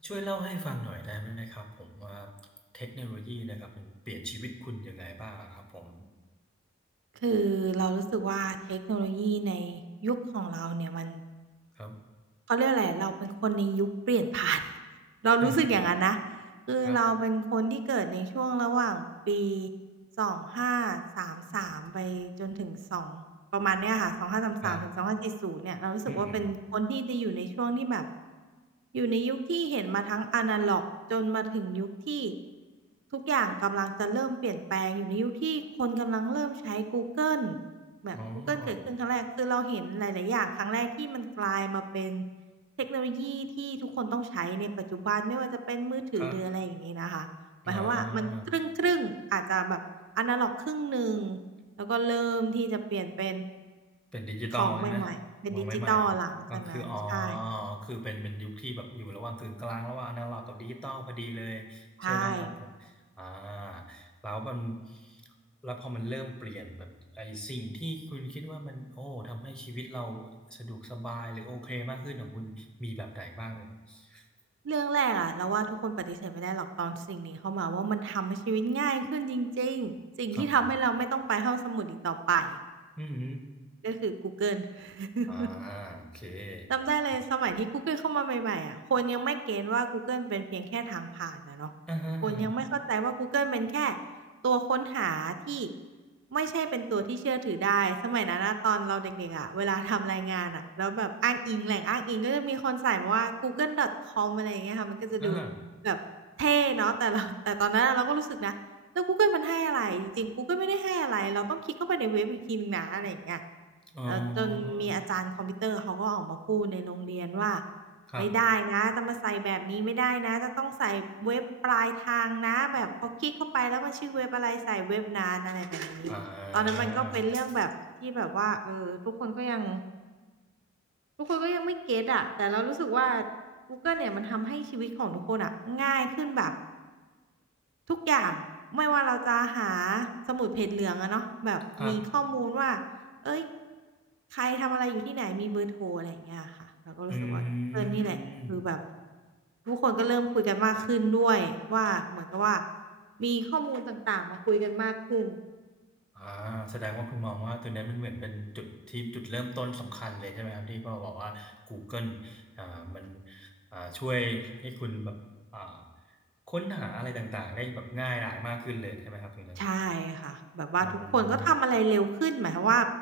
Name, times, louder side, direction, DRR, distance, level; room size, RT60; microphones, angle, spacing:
voice 1, 0.0-2.3 2.7-6.0 11.8-11.9 15.4-15.6 16.8-17.0 24.6-24.8 26.1-26.4 38.1-38.7 46.1-46.4 47.6-48.4 54.1-55.1 55.5-56.1 56.5-65.2 65.6-66.9 67.1-74.2 80.3-80.5 83.0-83.4 85.3-86.7 91.9-92.5 105.2-105.5 113.9-114.9 118.1-118.3 126.1-127.2 141.8-142.0 147.1-148.5 156.1-165.2 165.5-166.2 166.5-169.6 170.8-171.4, right 1 dB, 5° left, 3 dB, 0.9 m, -38 dB
voice 2, 7.2-11.2 12.5-14.7 15.2-16.2 16.7-19.7 20.2-23.2 23.5-28.1 28.9-30.8 31.1-32.3 33.1-37.6 38.0-38.2 38.5-42.2 42.8-47.3 47.7-49.8 50.2-51.4 51.8-53.4 54.6-55.2 55.4-57.4 62.0-62.5 74.6-79.9 80.2-82.6 83.8-85.5 86.7-91.7 92.2-94.0 94.4-95.7 96.3-103.9 104.2-105.4 105.8-106.0 106.4-108.5 109.0-111.6 111.9-113.4 114.1-117.6 118.2-126.1 126.5-127.7 128.0-129.8 131.2-133.3 133.7-136.5 137.9-138.4 138.7-142.8 143.2-143.5 144.3-146.5 146.9-147.4 147.7-148.2 148.5-148.8 149.7-152.6 153.2-155.4 169.6-170.9 171.1-172.9, right 5 dB, 65° right, 10 dB, 0.4 m, -29 dB
11.5 x 4.0 x 6.5 m, 1.3 s
head